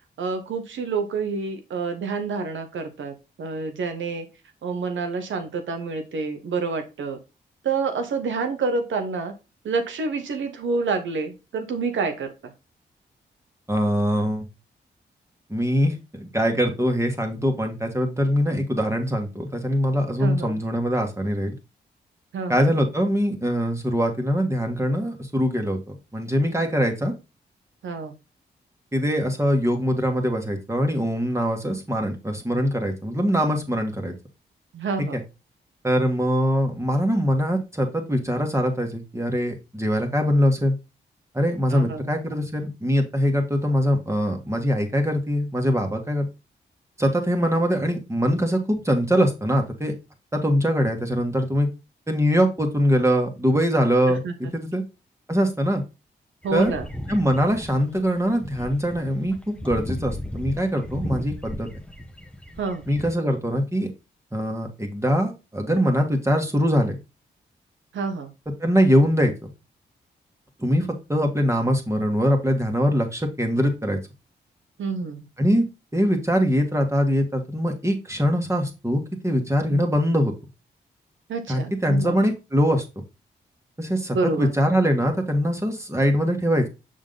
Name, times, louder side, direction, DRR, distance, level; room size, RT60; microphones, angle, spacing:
voice 1, 0.2-4.3 4.6-7.2 7.6-9.3 9.6-12.3 20.2-20.6 22.3-22.7 27.8-28.1 34.7-35.2 41.7-42.1 54.0-54.3 56.4-56.9 62.6-62.8 67.9-68.3 74.8-75.3 81.3-82.2 84.1-84.5, right 4 dB, 75° right, 6 dB, 1.2 m, -28 dB
voice 2, 13.7-14.5 15.5-21.5 22.5-27.1 28.9-34.1 35.1-35.2 35.8-40.8 41.3-46.3 47.0-49.9 50.3-51.7 52.1-54.2 54.5-54.8 55.3-55.8 56.5-56.7 57.1-61.7 62.9-63.9 64.3-67.0 68.6-69.5 70.6-74.0 75.4-75.7 75.9-80.3 81.5-82.8 83.8-86.7, equal, 15° right, 3 dB, 1.8 m, -22 dB
sound 1, 56.4-63.1, left 1 dB, 5° left, 1.1 m, -35 dB
6.3 x 3.8 x 3.9 m, 0.27 s
supercardioid pair, 40°, 20 cm